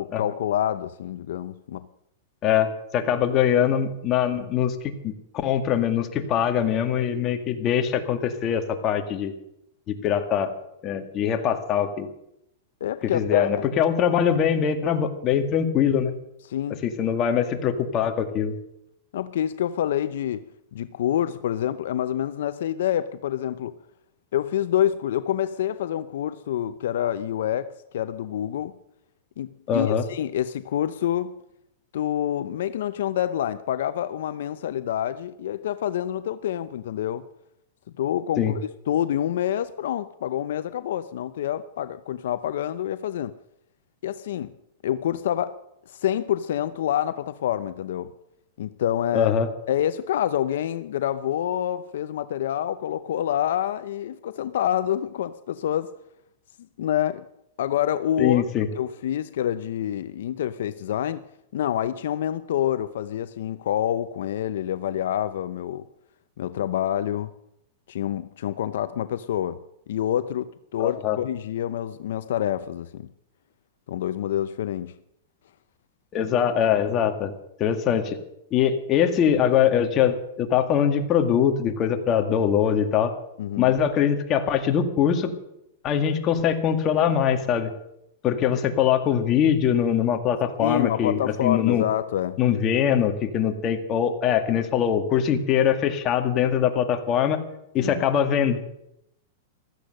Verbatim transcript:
calculado, assim, digamos. Uma... É, você acaba ganhando na, nos que compra, nos que paga mesmo, e meio que deixa acontecer essa parte de, de piratar, é, de repassar o que, é que fizeram, até... né? Porque é um trabalho bem, bem, bem tranquilo, né? Sim. Assim, você não vai mais se preocupar com aquilo. Não, porque isso que eu falei de, de curso, por exemplo, é mais ou menos nessa ideia, porque, por exemplo, eu fiz dois cursos. Eu comecei a fazer um curso que era U X, que era do Google, e, uhum. e assim, esse curso... tu meio que não tinha um deadline, tu pagava uma mensalidade e aí tu ia fazendo no teu tempo, entendeu? Se tu concluísse tudo em um mês, pronto, pagou um mês, acabou, senão tu ia pagar, continuar pagando e ia fazendo. E assim, o curso estava cem por cento lá na plataforma, entendeu? Então é, uhum. é esse o caso, alguém gravou, fez o material, colocou lá e ficou sentado enquanto as pessoas, né? Agora o sim, outro sim. que eu fiz, que era de interface design, não, aí tinha um mentor, eu fazia assim, call com ele, ele avaliava meu, meu trabalho, tinha um, tinha um contato com uma pessoa. E outro tutor que corrigia meus, minhas tarefas, assim. São dois modelos diferentes. Exato, é, exato. Interessante. E esse, agora, eu tinha, eu tava falando de produto, de coisa para download e tal, uhum. mas eu acredito que a parte do curso a gente consegue controlar mais, sabe? Porque você coloca o vídeo no, numa plataforma Sim, que plataforma, assim, não, exato, é. não vendo, que, que não tem... Ou, é, que nem você falou, o curso inteiro é fechado dentro da plataforma e você acaba vendo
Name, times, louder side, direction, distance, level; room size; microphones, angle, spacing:
voice 1, 0.0-1.9 12.8-13.7 16.5-16.8 19.1-23.7 24.3-28.7 29.4-31.4 31.9-37.2 38.0-38.6 38.9-43.3 44.0-44.5 44.8-45.6 45.9-48.1 48.6-49.3 49.7-55.9 56.8-57.3 57.6-61.2 61.5-65.8 66.4-67.3 67.9-69.6 69.9-73.1 73.9-74.9 83.4-83.7 90.6-92.4 97.8-98.0, left 11 dB, 75° left, 0.6 m, -27 dB
voice 2, 2.4-5.1 5.4-9.3 9.9-10.5 10.8-12.1 13.1-16.1 16.8-18.5 29.7-30.0 38.4-38.5 49.1-49.5 58.2-58.7 70.8-71.2 76.1-77.3 77.6-78.2 78.5-83.1 83.6-85.3 85.8-87.7 88.2-91.9 92.4-97.4 97.7-98.6, left 8 dB, 30° left, 1.8 m, -22 dB
15.5 x 13.0 x 6.5 m
supercardioid pair, 145°, 0 cm